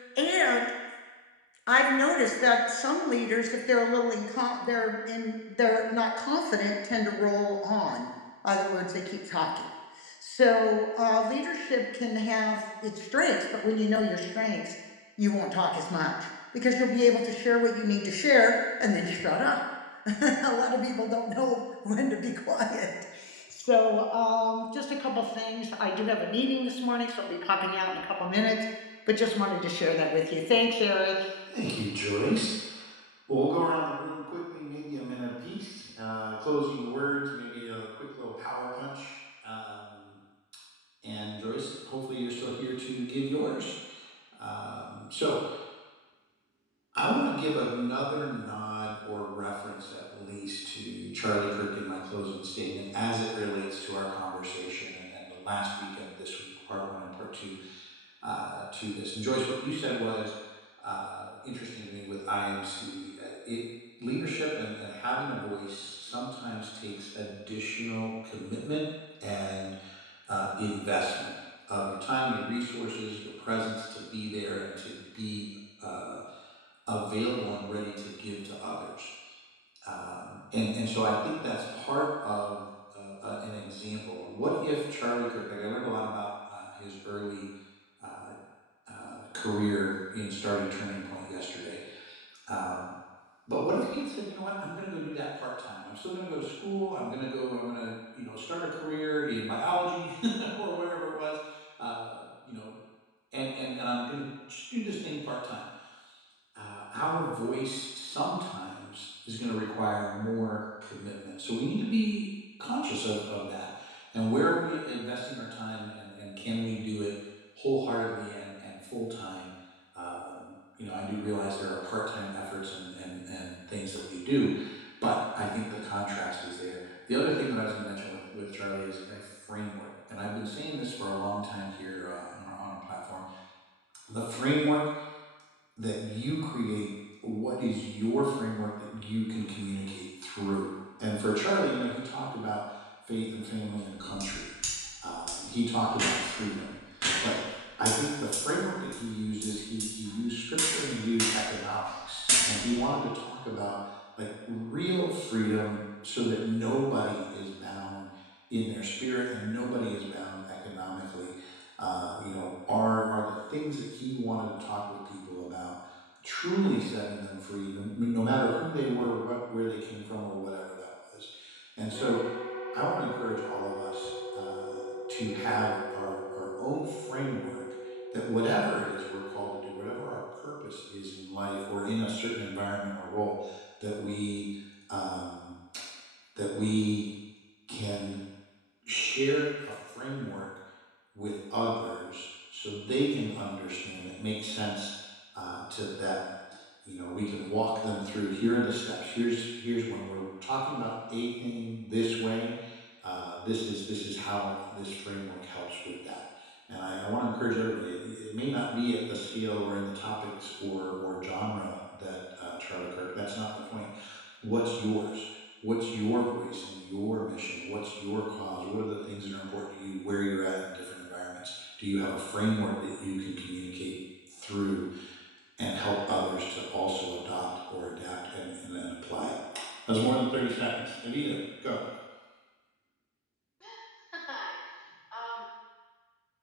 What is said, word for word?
And I've noticed that some leaders, if they're a little incom they're in, they're not confident, tend to roll on. In other words, they keep talking. So uh, leadership can have its strengths, but when you know your strengths, you won't talk as much because you'll be able to share what you need to share and then shut up. A lot of people don't know when to be quiet. So um, just a couple things. I do have a meeting this morning, so I'll be popping out in a couple minutes, but just wanted to share that with you. Thanks, Eric. Thank you, Joyce. Well, we'll go around the room quickly, maybe a minute apiece. Uh, closing words, maybe a quick little power punch. Um, and Joyce, hopefully you're still here to give yours. Um, so I want to give another nod or reference at least to Charlie Kirk in my closing statement as it relates to our conversation and, and the last week and this week, part one and part two, uh, to this. And Joyce, what you said was uh, interesting to me with I M C. It, leadership and, and having a voice sometimes takes additional commitment and uh, investment of your time, your resources, your presence to be there and to be uh, available and ready to give to others. Um, and, and so I think that's part of uh, uh, an example. What if Charlie Kirk, like I learned a lot about uh, his early uh, uh, career in starting Turning Point yesterday. Um, but what if he said, you know what, I'm going to go do that part-time. I'm still going to go to school. I'm going to go, I'm going to, you know, start a career in biology or whatever it was, uh, you know, and, and, and I'm going to do this thing part-time. Uh, our voice sometimes is going to require more commitment. So we need to be conscious of, of that. And where are we investing our time and, and can we do it wholeheartedly and, and full-time? Um, you know, I do realize there are part-time efforts and, and, and things that we do, but I think the contrast is there. The other thing that I was going to mention with, with Charlie is a framework. And I've been saying this for a long time here uh, on, our, on our platform. The framework that you create, what is your framework that you can communicate through? And for Charlie, you know, he talked about faith and family and country. Uh, he talked about freedom. But I think the framework that he uses, he, he used scripture and he used economics. And he wanted to talk about like real freedom so that nobody is bound in their spirit and nobody is bound economically. Uh, you know, are, are the things that he wanted to talk with people about truly setting them free, no matter who they were, what, where they came from, or whatever that was. And so I want to encourage all of us uh, to have our, our own framework that whatever it is we're called to do, whatever our purpose is in life or in a certain environment or role, that we um, that we can share a framework with others so they can understand it, make sense uh, to them. You know, we can walk them through, here are the steps. Here's here's when we're talking about a thing this way, uh, this is this is how this framework helps with that. And I, I want to encourage everybody, it, it may not be at the scale or in the topics or, or genre that uh, Charlie Kirk, that's not the point. What's yours? What's your voice and your mission? What's your cause? What are the things that are important to you, where you're at in different environments? Do you have a framework that you can communicate through and help others to also adopt or adapt and, and then apply it? That was more than thirty seconds. Anita, go.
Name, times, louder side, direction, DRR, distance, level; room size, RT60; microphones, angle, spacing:
voice 1, 0.2-0.7 1.7-8.1 8.4-9.7 10.0-14.7 15.2-19.6 20.1-22.9 23.1-28.6 29.1-31.3 31.7-31.8, left 4 dB, 60° left, 3 dB, 0.3 m, -27 dB
voice 2, 31.5-33.0 33.3-40.2 41.0-44.1 44.4-45.7 46.9-58.0 58.2-60.3 60.8-63.6 64.0-68.9 69.2-71.3 71.7-75.4 75.8-76.5 76.9-79.4 79.8-82.6 82.9-87.5 88.0-88.3 88.9-92.2 92.5-92.9 93.5-102.7 103.3-105.6 106.5-112.2 112.6-117.1 117.6-119.5 119.9-120.5 120.8-129.2 129.5-133.4 134.1-135.1 135.8-136.9 137.2-140.6 141.0-144.4 145.0-147.4 147.8-158.3 158.5-172.2 172.7-174.8 175.1-177.6 178.1-184.6 184.9-185.5 186.4-187.0 187.7-188.2 188.9-190.5 191.1-194.9 195.3-215.2 215.6-223.9 224.3-225.2 225.6-231.4 231.6-231.8, right 1 dB, 55° right, -6 dB, 1.0 m, -33 dB
sound 1, 143.8-144.7 145.3-145.4 145.9-146.4 147.0-147.6 147.8-147.9 148.3-148.4 148.9-149.5 149.8-150.2 150.6-150.8 151.2-151.5 151.8-152.0 152.3-152.8, right 1 dB, 80° right, 1.0 m, -30 dB
sound 2, 171.9-181.2, equal, 30° right, 1.2 m, -40 dB
voice 3, 233.6-235.4, right 1 dB, 5° left, -6 dB, 0.5 m, -41 dB
3.9 x 3.3 x 2.4 m, 1.3 s
head